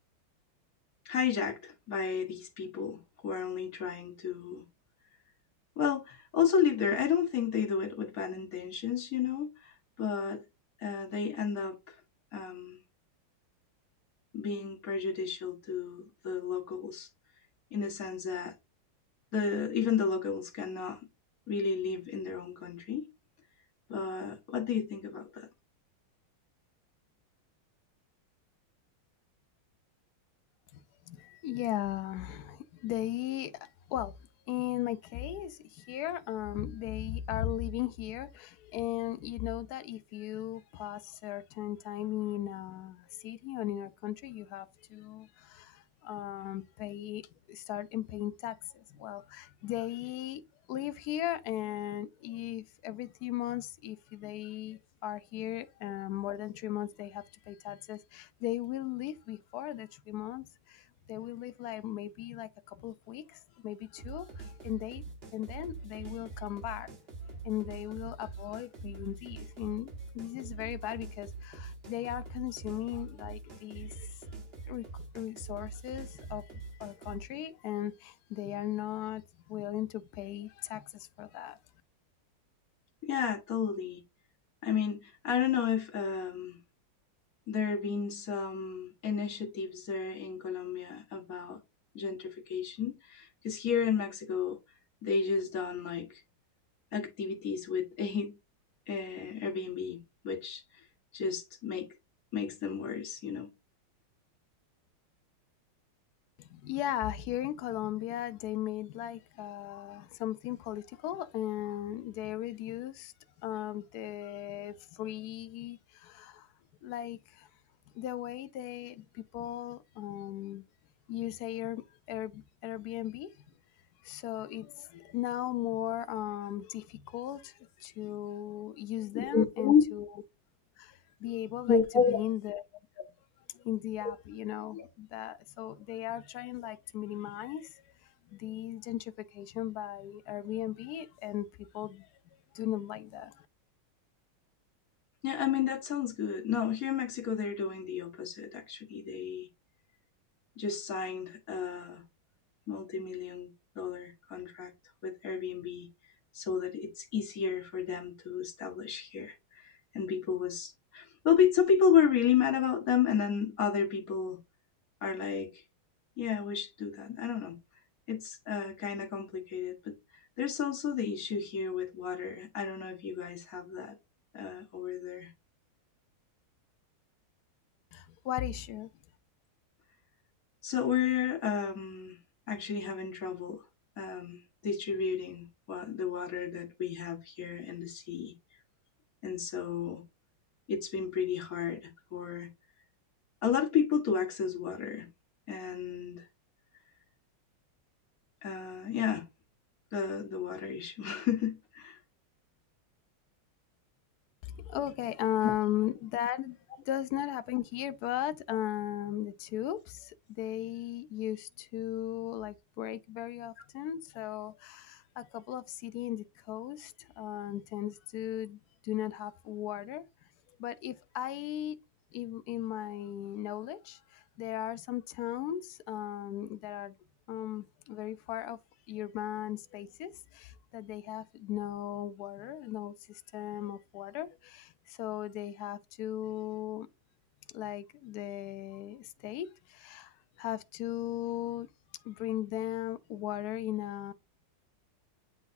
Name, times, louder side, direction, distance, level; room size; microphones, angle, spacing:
voice 1, 1.1-4.7 5.8-10.4 10.8-12.0 12.3-12.8 14.3-17.1 17.7-18.5 19.3-21.0 21.5-23.0 23.9-25.5 83.0-84.0 84.6-86.6 87.5-91.6 92.0-94.6 95.0-96.2 96.9-98.4 98.9-100.6 101.1-101.9 102.3-103.5 129.1-129.8 131.7-132.2 134.7-134.9 145.2-149.5 150.6-152.0 152.7-154.7 155.0-155.9 156.3-164.4 165.0-165.5 166.2-167.6 168.1-169.9 170.4-174.0 174.3-175.3 180.6-182.2 182.5-183.6 184.0-188.3 189.2-190.0 190.7-192.5 193.4-195.1 195.5-196.3 198.4-199.3 199.9-202.0 205.4-205.5, left 7 dB, 45° left, 1.7 m, -32 dB
voice 2, 31.1-34.2 34.5-50.4 50.7-65.0 65.3-66.9 67.4-74.3 74.6-81.6 106.4-113.1 113.4-116.5 116.8-117.5 117.9-120.6 121.1-123.4 124.0-130.1 130.8-132.6 133.5-142.1 142.5-143.5 177.9-178.9 204.4-206.6 206.9-220.0 220.6-221.8 222.1-226.9 227.3-228.6 228.9-236.9 237.5-241.7 242.0-244.1, left 13 dB, 85° left, 0.8 m, -37 dB
sound 1, 64.0-77.2, right 3 dB, 30° right, 1.5 m, -44 dB
9.2 x 4.0 x 2.6 m
omnidirectional pair, 2.3 m